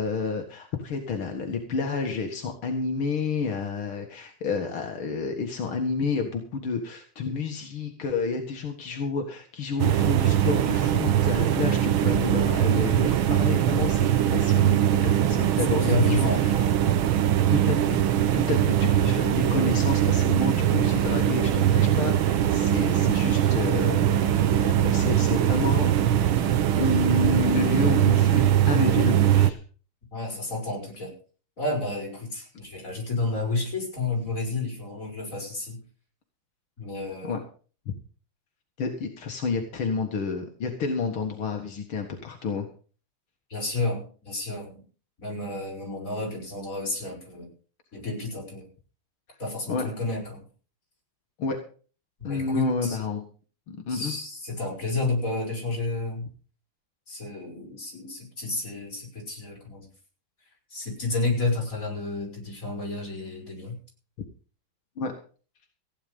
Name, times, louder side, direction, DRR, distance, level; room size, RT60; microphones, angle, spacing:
voice 1, 0.0-16.6 17.5-25.9 26.8-29.6 37.2-37.4 37.9-38.0 38.8-42.7 49.7-49.9 51.4-51.6 52.2-53.2 53.7-54.1 65.0-65.1, left 4 dB, 80° left, 3 dB, 2.6 m, -30 dB
sound 1, 9.8-29.5, right 10 dB, 75° right, 1.8 m, -22 dB
voice 2, 15.8-17.0 30.1-31.1 31.6-35.8 36.8-37.4 43.5-44.7 45.2-47.5 47.9-48.7 49.4-50.4 52.2-53.0 53.9-56.3 57.1-59.9 60.7-63.7, left 2 dB, 40° left, 0 dB, 6.3 m, -31 dB
16.0 x 10.0 x 5.4 m, 0.40 s
omnidirectional pair, 2.3 m